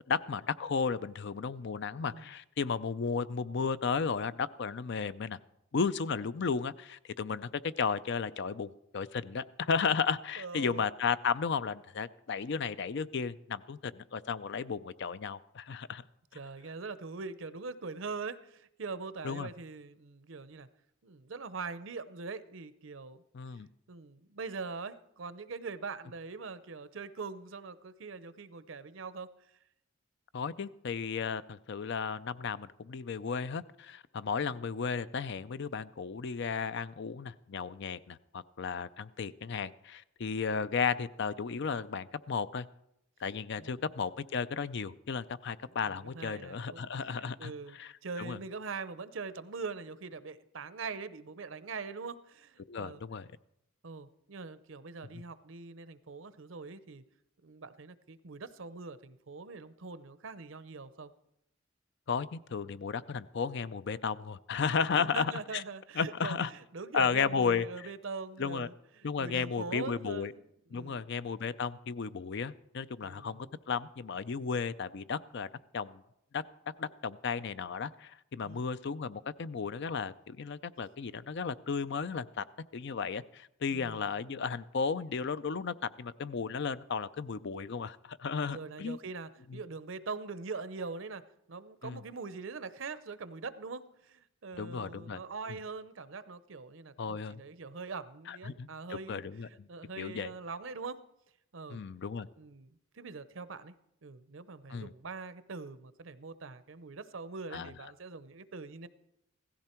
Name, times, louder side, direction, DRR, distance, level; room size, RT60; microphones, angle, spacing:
voice 1, 0.1-5.4 5.7-16.0 19.2-19.5 23.3-23.7 30.3-42.7 43.2-47.9 48.2-48.4 52.7-53.3 62.1-65.6 65.9-66.5 66.9-67.9 68.4-68.7 69.0-70.3 70.7-76.0 76.3-76.4 76.8-82.4 82.7-89.0 89.5-89.6 91.8-92.0 94.6-95.2 97.0-97.4 98.3-99.7 100.0-100.3 101.7-102.3 104.7-104.9 107.5-107.7, left 5 dB, 55° left, 15 dB, 0.5 m, -34 dB
voice 2, 10.4-10.8 16.3-20.7 21.0-23.2 23.9-29.3 43.6-43.8 45.8-53.0 53.8-57.0 57.4-61.1 65.0-70.4 70.7-71.1 73.0-73.5 78.4-78.7 83.7-84.5 88.5-101.0 101.5-101.8 102.4-102.7 102.9-103.7 104.0-108.9, right 4 dB, 65° right, 14 dB, 0.7 m, -43 dB
16.5 x 14.0 x 4.5 m, 0.81 s
head